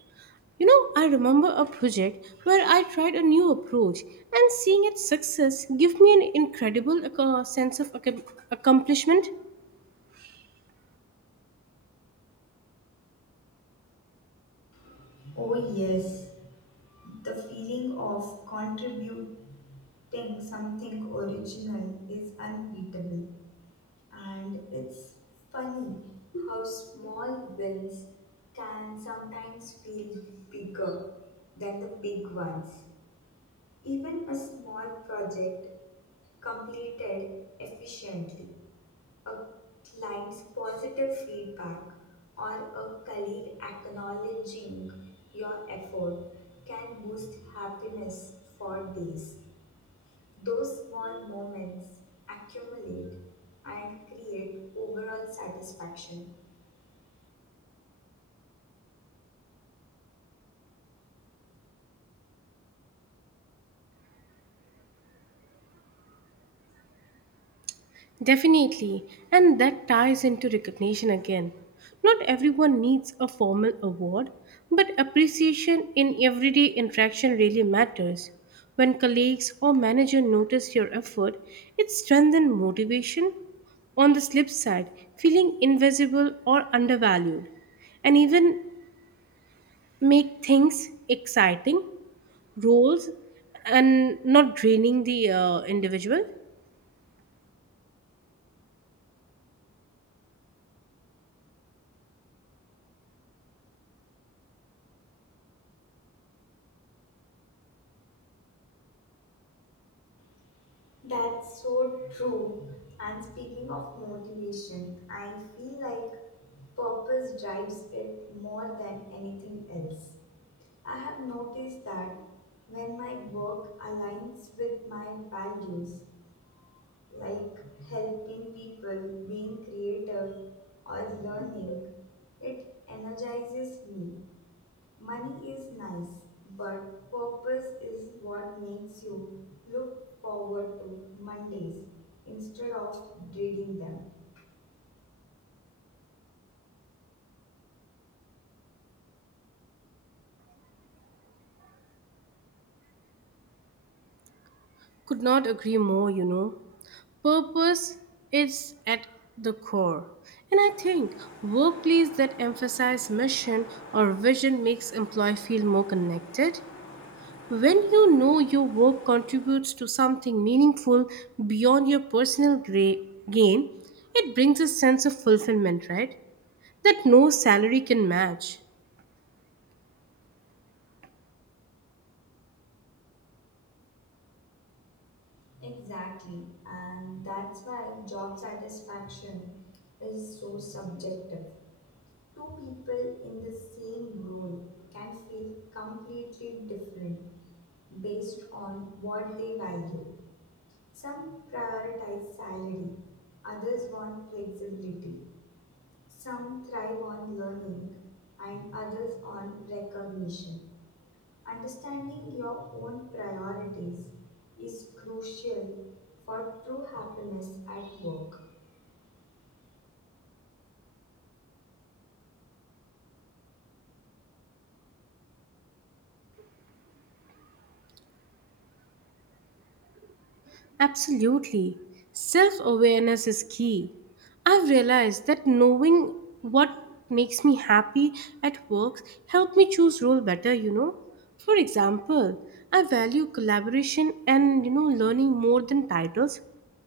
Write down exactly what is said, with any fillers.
You know, I remember a project where I tried a new approach, and seeing its success gave me an incredible uh, sense of ac- accomplishment. Oh, yes, the feeling of contributing something original is unbeatable. And it's funny how small wins can sometimes feel bigger than the big ones. Even a small project completed efficiently, a client's positive feedback, or a colleague acknowledging your effort can boost happiness for days. Those small moments accumulate and create overall satisfaction. Definitely, and that ties into recognition again. Not everyone needs a formal award, but appreciation in everyday interaction really matters. When colleagues or manager notice your effort, it strengthens motivation. On the flip side, feeling invisible or undervalued, and even make things exciting, roles, and not draining the uh, individual. That's so true. And speaking of motivation, I feel like purpose drives it more than anything else. I have noticed that when my work aligns with my values, like helping people, being creative, or learning, it energizes me. Money is nice, but purpose is what makes you look forward to Mondays instead of dreading them. Could not agree more, you know. Purpose is at the core. And I think workplace that emphasize mission or vision makes employee feel more connected. When you know your work contributes to something meaningful beyond your personal gra- gain, it brings a sense of fulfillment, right? That no salary can match. Exactly, and that's why job satisfaction is so subjective. Two people in the same role can feel completely different based on what they value. Some prioritize salary, others want flexibility. Some thrive on learning, and others on recognition. Understanding your own priorities is crucial for true happiness at work. Absolutely. Self awareness is key. I've realized that knowing what makes me happy at work help me choose role better, you know. For example, I value collaboration and you know learning more than titles.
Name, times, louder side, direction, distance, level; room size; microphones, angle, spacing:
voice 1, 0.6-2.1 2.5-4.0 4.3-8.2 8.6-9.3 68.2-69.0 69.3-71.5 72.0-74.3 74.7-78.3 78.8-81.3 81.8-83.3 84.0-84.9 85.2-87.4 88.0-88.6 90.0-90.8 91.1-91.8 92.6-93.1 93.6-96.3 155.1-156.5 157.2-157.9 158.3-159.0 159.4-160.0 160.5-161.1 161.4-166.6 167.5-173.0 173.3-173.7 174.1-176.1 176.8-178.6 230.8-231.7 232.2-233.9 234.5-236.1 236.4-238.9 239.3-240.9 241.5-242.4 242.7-246.4, right 5 dB, 45° right, 0.4 m, -22 dB
voice 2, 14.7-16.5 16.9-19.9 20.1-23.3 24.1-25.0 25.5-26.0 26.3-28.1 28.5-30.2 30.5-31.0 31.5-32.8 33.8-35.5 36.4-37.3 37.6-38.5 39.2-39.4 39.8-41.8 42.4-44.9 45.3-46.1 46.7-48.3 48.6-49.3 50.4-51.8 52.3-53.1 53.6-54.5 54.7-56.3 111.0-116.1 116.6-119.9 120.8-122.2 122.7-125.9 127.1-130.3 130.8-131.8 132.4-132.6 132.9-134.1 135.0-136.1 136.4-136.8 137.1-139.9 140.2-141.7 142.2-144.1 185.6-189.5 190.0-191.4 192.4-197.2 197.9-200.1 201.0-202.9 203.4-205.2 206.2-207.9 208.4-210.6 211.4-214.2 214.6-215.7 216.3-218.2, left 1 dB, 75° left, 4.9 m, -36 dB
sound 1, 160.6-169.5, left 1 dB, 60° left, 3.5 m, -46 dB
17.5 x 17.5 x 4.2 m
head